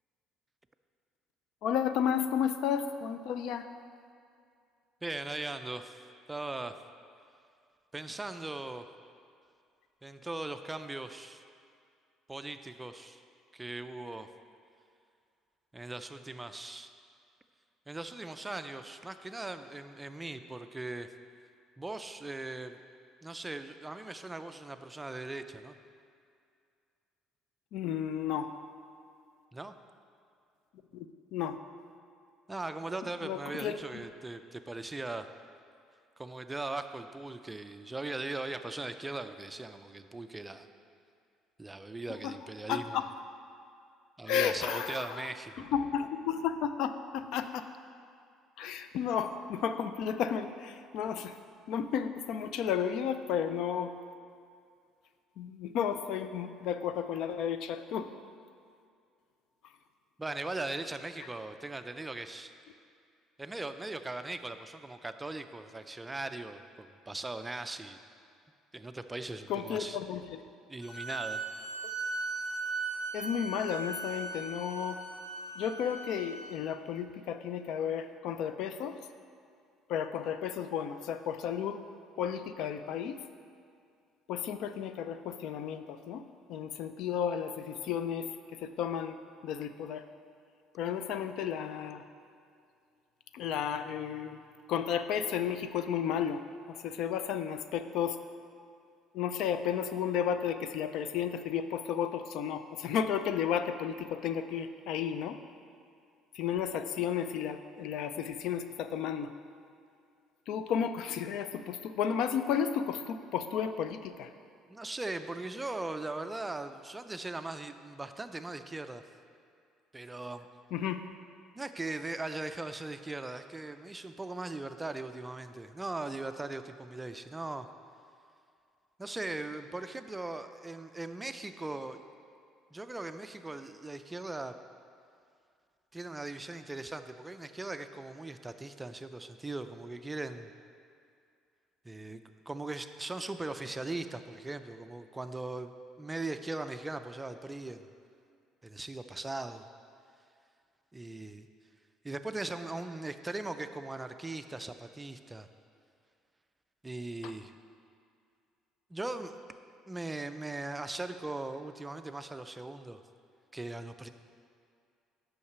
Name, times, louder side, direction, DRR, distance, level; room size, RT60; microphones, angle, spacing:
voice 1, 1.6-3.7 27.7-28.5 30.9-31.1 31.3-31.6 33.2-34.0 42.2-42.4 42.7-43.0 44.3-45.3 45.6-47.7 48.6-51.4 51.7-53.9 55.4-58.1 69.5-70.4 73.1-75.0 75.6-79.0 79.9-81.8 82.2-83.2 84.3-86.2 86.5-89.2 89.4-90.1 90.7-92.0 93.3-94.4 94.7-96.4 96.7-98.2 99.1-105.4 106.3-109.3 110.5-114.3 120.7-121.0 157.2-157.3, left 8 dB, 70° left, 10 dB, 0.4 m, -33 dB
voice 2, 5.0-5.9 6.3-6.8 7.9-8.9 10.0-11.4 12.3-13.2 13.5-14.3 15.7-16.9 17.9-21.1 21.8-22.8 23.2-25.7 29.5-29.7 32.5-35.3 36.2-40.7 41.6-43.0 44.2-45.6 60.2-62.5 63.4-68.0 68.7-70.0 70.7-71.4 114.7-119.0 119.9-120.5 121.6-127.7 129.0-132.0 132.7-134.5 135.9-140.5 141.8-142.2 142.5-147.9 148.6-149.7 150.9-151.5 152.0-155.5 156.8-157.5 158.9-159.3 159.9-163.0 163.5-164.1, right 2 dB, 15° right, 9 dB, 0.3 m, -39 dB
sound 1, 70.8-76.5, right 3 dB, 45° left, 2.0 m, -38 dB
5.8 x 5.5 x 6.7 m, 2.3 s
cardioid pair, 110°, 0 cm